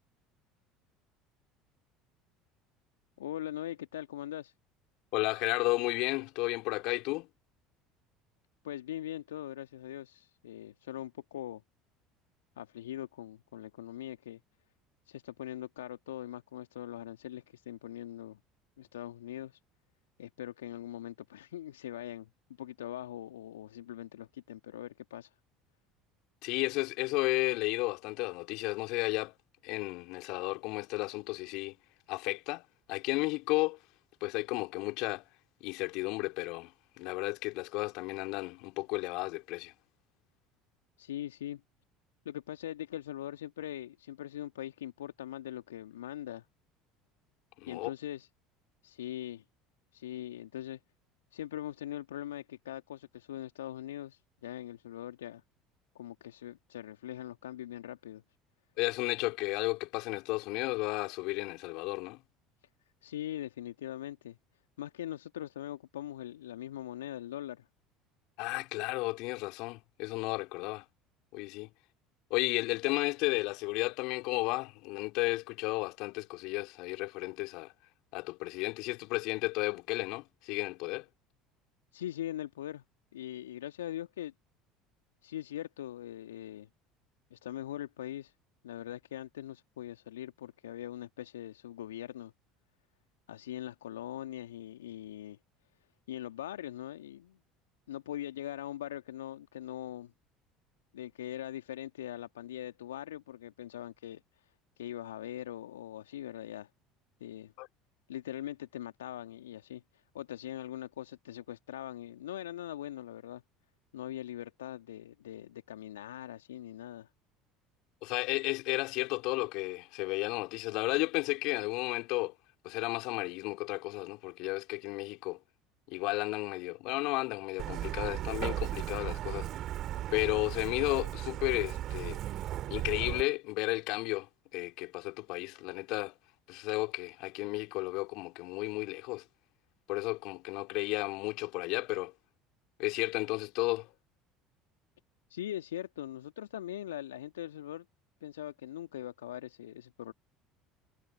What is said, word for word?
Hola Noé, ¿qué tal? ¿Cómo andás? Hola Gerardo, muy bien, todo bien por acá, ¿y tú? Pues bien, bien, todo, gracias a Dios. Eh, solo un poco afligido con, con la economía que se está poniendo caro todo y más con esto de los aranceles que está imponiendo Estados Unidos. Espero que en algún momento pues, se vayan un poquito abajo o, o simplemente los quiten, pero a ver qué pasa. Sí, eso es, eso he leído bastante las noticias, no sé allá en El Salvador cómo está el asunto, si sí afecta. Aquí en México, pues hay como que mucha incertidumbre, pero la verdad es que las cosas también andan un poco elevadas de precio. Sí, sí. Lo que pasa es de que El Salvador siempre, siempre ha sido un país que importa más de lo que manda. Y No, entonces, sí, sí, entonces siempre hemos tenido el problema de que cada cosa que sube en Estados Unidos, ya en El Salvador ya como que se, se reflejan los cambios bien rápidos. es un hecho que algo que pasa en Estados Unidos va a subir en El Salvador, ¿no? Sí, definitivamente. Más que nosotros también ocupamos el- la misma moneda, el dólar. Ah, claro, tienes razón, eso no lo recordaba. Oye, sí. Oye, y el, el tema este de la seguridad también, ¿cómo va? La neta he escuchado bastantes cosillas ahí referentes a, a tu presidente. Si es tu presidente todavía Bukele, ¿no? ¿Sigue en el poder? Sí, sí, en el poder. Y, y gracias a Dios que sí es cierto, eh, eh, está mejor el país. La verdad es que antes no se podía salir porque había una especie de subgobierno así en las colonias y, y en los barrios, ¿no? Y no podía llegar a un barrio que no, que no, de que era diferente a la pandilla de tu barrio porque pensaban que, que ibas a ver o, o así, ¿verdad? Ya, eh, literalmente te mataban y, y así, o te hacían alguna cosa, te secuestraban y no era nada bueno, la verdad. No había libertad de, de, de caminar así ni nada. O sea, e- es- era cierto todo lo que se veía en las noticias. La verdad yo pensé que en algún momento pues era más amarillismo que otra cosa, ¿no? Porque ya ves que aquí en México igual andan medio, bueno, no andan medio complicadas, están bien complicadas las cosas. Pero se me hizo súper este, increíble ver el cambio eh, que pasó en tu país. La neta, pues es algo que aquí en México lo veo como que muy, muy lejos. Por eso como que no creía mucho por allá, pero es cierto entonces todo. Sí, es cierto, nosotros también, la, la gente de El Salvador pensaba que nunca iba a acabar ese, ese problema.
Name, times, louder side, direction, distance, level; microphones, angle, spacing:
voice 1, 3.2-4.5 8.6-11.6 12.6-14.4 15.1-18.4 18.8-19.6 20.2-22.3 22.6-25.3 41.0-41.6 42.2-46.4 47.7-48.3 48.8-49.4 49.9-50.8 51.3-55.4 55.9-58.2 63.0-64.4 64.8-67.7 81.9-82.8 83.1-84.3 85.2-86.7 87.3-88.3 88.6-92.3 93.3-95.4 96.1-97.4 97.9-100.1 100.9-106.7 107.2-107.5 108.1-113.4 113.9-117.1 145.3-147.8 148.2-150.1, left 12 dB, 75° left, 1.7 m, -41 dB
voice 2, 5.1-7.3 26.4-29.3 29.6-31.8 32.1-32.6 32.9-33.8 34.2-35.2 35.6-39.7 47.6-47.9 58.8-62.2 68.4-70.8 71.3-71.7 72.3-77.7 78.1-81.1 107.6-107.7 118.0-122.3 122.6-125.4 125.9-129.5 130.1-132.2 132.7-136.1 136.5-139.2 139.9-142.1 142.8-143.9, left 24 dB, 60° left, 3.6 m, -33 dB
Truck, 127.6-133.2, right 13 dB, 50° right, 2.4 m, -36 dB
figure-of-eight pair, 65°, 0 cm